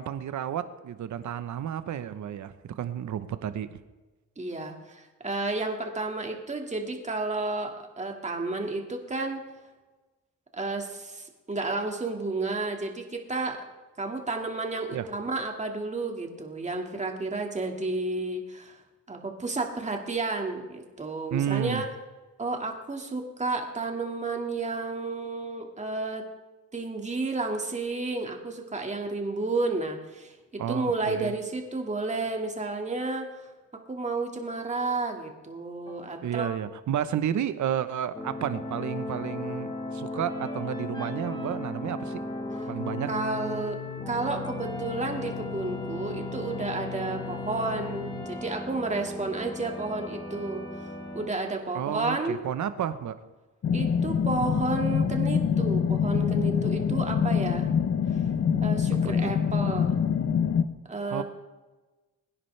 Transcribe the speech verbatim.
gampang dirawat gitu dan tahan lama apa ya Mbak ya? Itu kan rumput tadi. Iya, uh, yang pertama itu jadi kalau uh, taman itu kan nggak uh, langsung bunga, jadi kita kamu tanaman yang ya. utama apa dulu gitu, yang kira-kira jadi apa pusat perhatian gitu. Hmm. Misalnya, oh aku suka tanaman yang uh, tinggi langsing, aku suka yang rimbun. Nah, itu oh, mulai okay. dari situ boleh. Misalnya aku mau cemara gitu. Atau iya, iya. Mbak sendiri uh, apa nih paling paling suka atau enggak di rumahnya Mbak nanamnya apa sih paling banyak? Kalau kalau kebetulan di kebunku itu udah ada pohon, jadi aku merespon aja pohon itu. Udah ada pohon. Oh, okay. Pohon apa Mbak? Itu pohon kenitu. Pohon kenitu itu apa ya? Uh, sugar apple. Uh, oh.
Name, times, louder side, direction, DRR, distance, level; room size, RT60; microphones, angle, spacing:
voice 1, 0.0-3.8 14.9-15.1 21.3-21.8 30.6-31.3 36.2-42.2 42.7-43.1 51.7-53.2 59.0-59.3 61.1-61.2, right 10 dB, 65° right, 12 dB, 1.0 m, -31 dB
voice 2, 4.4-9.4 10.5-13.6 14.0-18.8 19.1-21.9 22.4-26.2 26.7-33.3 33.9-36.5 43.1-43.8 44.1-50.6 51.1-52.4 53.7-57.7 58.6-59.9 60.9-61.2, right 3 dB, 20° right, 3 dB, 2.1 m, -31 dB
sound 1, 35.9-36.0 38.1-51.3, left 2 dB, 15° left, 1.5 m, -36 dB
sound 2, 42.8-48.3, left 9 dB, 65° left, 1.1 m, -40 dB
sound 3, 53.6-60.6, left 7 dB, 45° left, 0.8 m, -25 dB
22.0 x 10.0 x 3.4 m, 1.2 s
cardioid pair, 115°, 31 cm